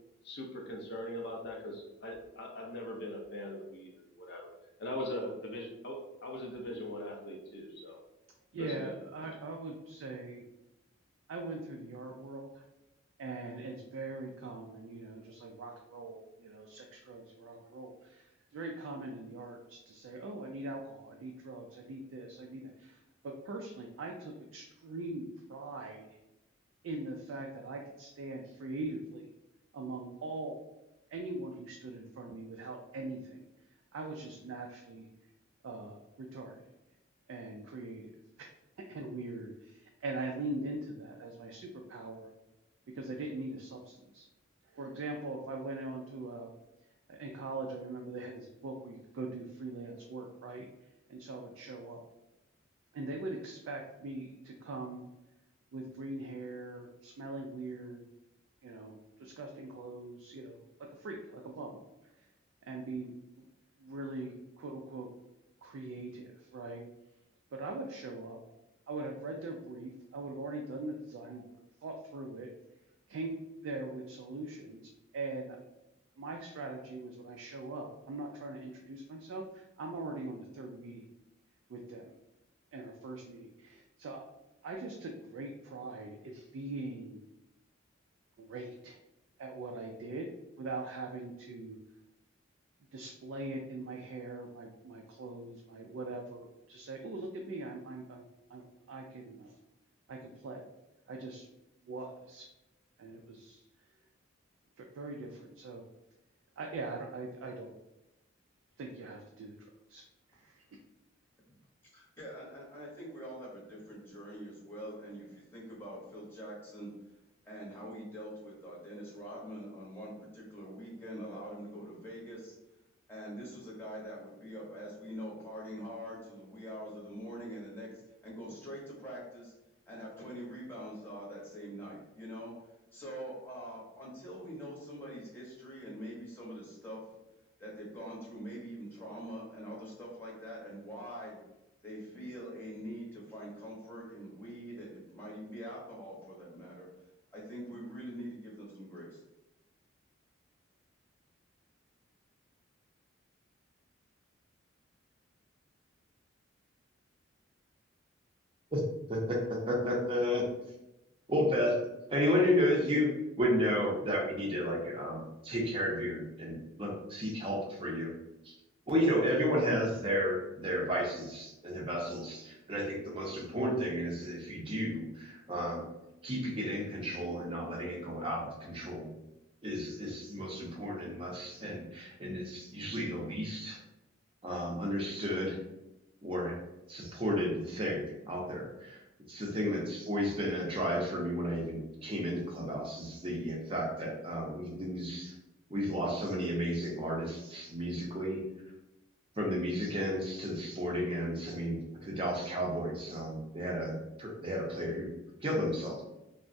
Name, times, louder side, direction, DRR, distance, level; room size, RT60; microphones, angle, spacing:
voice 1, 0.2-4.5 4.8-8.0 8.6-8.9, left 1 dB, 55° left, 0 dB, 0.5 m, -41 dB
voice 2, 8.5-10.5 11.3-12.6 13.2-25.2 25.5-26.2 26.8-29.3 29.7-30.6 31.1-33.5 33.9-35.1 35.6-36.6 37.3-38.1 38.4-38.5 38.9-42.3 42.9-44.3 44.6-46.5 47.1-52.0 52.9-55.0 55.7-58.0 58.6-60.6 60.9-62.3 62.6-63.4 63.8-65.1 65.6-66.8 67.5-68.4 68.9-72.5 73.1-73.4 73.6-75.6 76.2-81.1 81.7-82.1 82.7-84.2 84.6-87.2 88.4-89.0 89.4-90.3 90.6-91.8 92.9-98.2 98.5-99.6 100.1-100.6 101.1-101.5 101.8-102.5 103.0-103.7 104.8-105.8 106.6-107.7 108.8-110.0 110.3-110.6, right 2 dB, 75° right, 1 dB, 0.3 m, -42 dB
voice 3, 111.9-116.9 117.4-122.5 123.1-127.9 128.2-129.5 129.9-132.5 132.9-137.0 137.6-141.4 141.8-146.9 147.3-149.2, equal, 10° left, -5 dB, 0.8 m, -44 dB
voice 4, 159.1-160.4 161.3-161.7 162.1-168.1 168.4-168.5 168.9-175.9 176.2-179.1 179.6-183.8 184.4-185.6 186.2-186.6 186.9-189.0 189.3-195.3 195.7-198.4 199.4-205.1 205.4-206.0, equal, 25° right, -1 dB, 0.6 m, -33 dB
3.3 x 2.0 x 2.5 m, 0.94 s
head